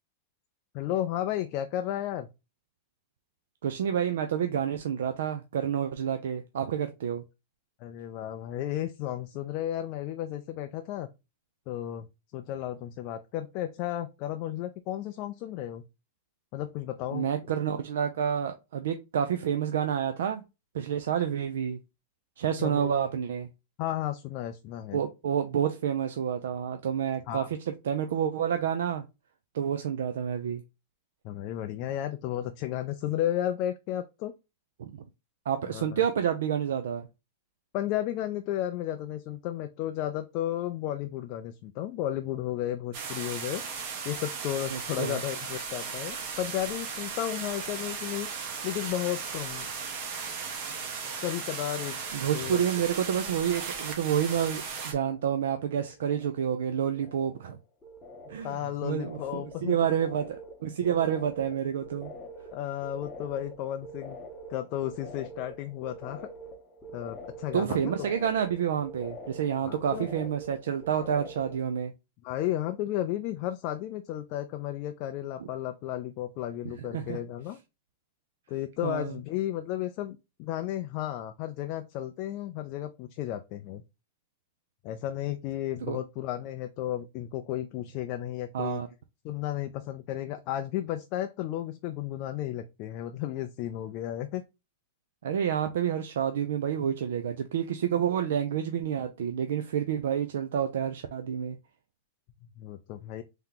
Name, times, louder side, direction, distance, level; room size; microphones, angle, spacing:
voice 1, 0.7-2.3 7.8-11.1 11.7-12.1 12.3-15.8 16.5-17.3 22.6-22.9 23.8-25.0 27.3-27.5 31.2-34.3 35.7-36.0 37.7-43.6 44.0-48.3 48.6-49.7 51.2-52.0 52.3-52.6 58.4-59.8 62.5-64.2 64.5-66.3 66.9-68.1 69.6-70.1 72.2-77.6 78.5-83.8 84.8-88.8 89.2-94.4 102.6-103.2, left 12 dB, 30° left, 0.3 m, -33 dB
voice 2, 3.6-7.2 17.1-20.4 20.7-21.8 22.4-23.5 24.9-27.6 27.8-29.0 29.5-30.6 34.8-35.0 35.5-37.1 44.7-45.2 52.1-57.6 58.3-62.1 67.5-71.9 75.4-75.5 76.8-77.2 78.8-79.1 85.9-86.0 88.5-88.9 95.2-101.6, right 8 dB, 75° right, 0.4 m, -29 dB
sound 1, 42.9-54.9, right 5 dB, 35° right, 0.8 m, -36 dB
sound 2, 55.8-71.6, equal, 5° left, 0.7 m, -46 dB
3.5 x 2.8 x 3.7 m
supercardioid pair, 180°, 0 cm